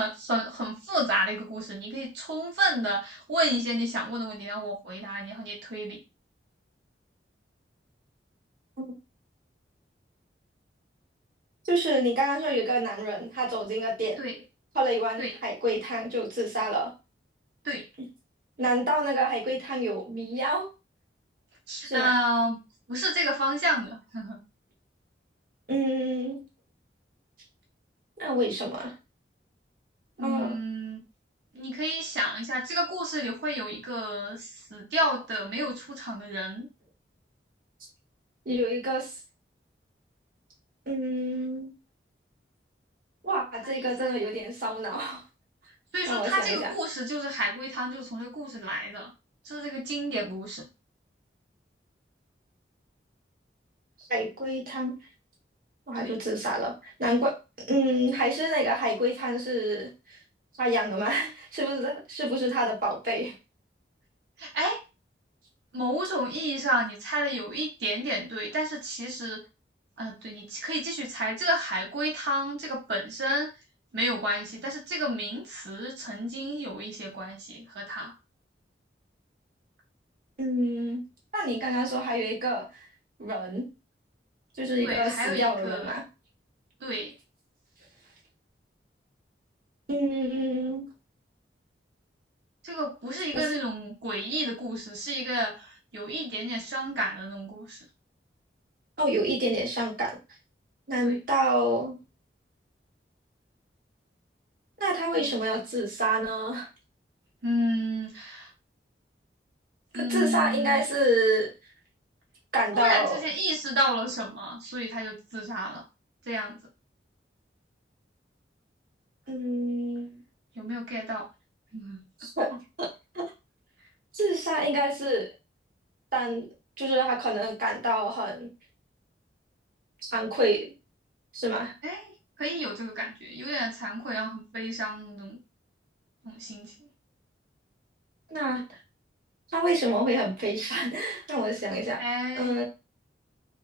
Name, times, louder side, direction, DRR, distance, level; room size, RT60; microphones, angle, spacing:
voice 1, 0.0-6.0 14.2-14.4 15.2-15.4 17.6-17.9 21.7-22.6 22.9-24.4 30.2-31.0 31.5-36.7 43.6-44.2 45.9-49.1 49.4-50.6 56.0-56.1 64.4-64.8 65.7-69.4 70.0-73.5 73.9-78.1 84.8-85.9 86.8-87.1 92.6-97.8 101.0-101.2 105.2-105.3 107.4-108.5 109.9-110.8 112.7-115.8 116.3-116.6 120.6-121.3 121.7-122.0 131.8-132.0 132.4-135.4 136.2-136.7 142.0-142.5, right 1 dB, 70° right, 0 dB, 0.6 m, -31 dB
voice 2, 11.6-14.2 14.7-16.9 18.6-20.7 21.8-22.1 25.7-26.4 28.2-28.9 30.2-30.5 38.5-39.1 40.9-41.7 43.2-45.2 46.1-46.7 54.1-54.9 55.9-56.7 57.0-57.3 57.7-59.9 60.6-63.3 80.4-81.0 81.3-82.7 83.2-83.6 84.6-86.0 89.9-90.8 93.3-93.4 99.0-100.1 100.9-102.0 104.8-106.7 109.9-111.5 112.5-113.2 119.3-120.2 122.2-122.6 123.1-123.2 124.1-125.3 126.1-126.5 126.8-128.5 130.0-130.7 131.3-131.7 138.3-138.6 139.5-142.0 142.3-142.6, right 1 dB, 50° right, -3 dB, 1.0 m, -27 dB
2.7 x 2.1 x 2.3 m, 0.27 s
head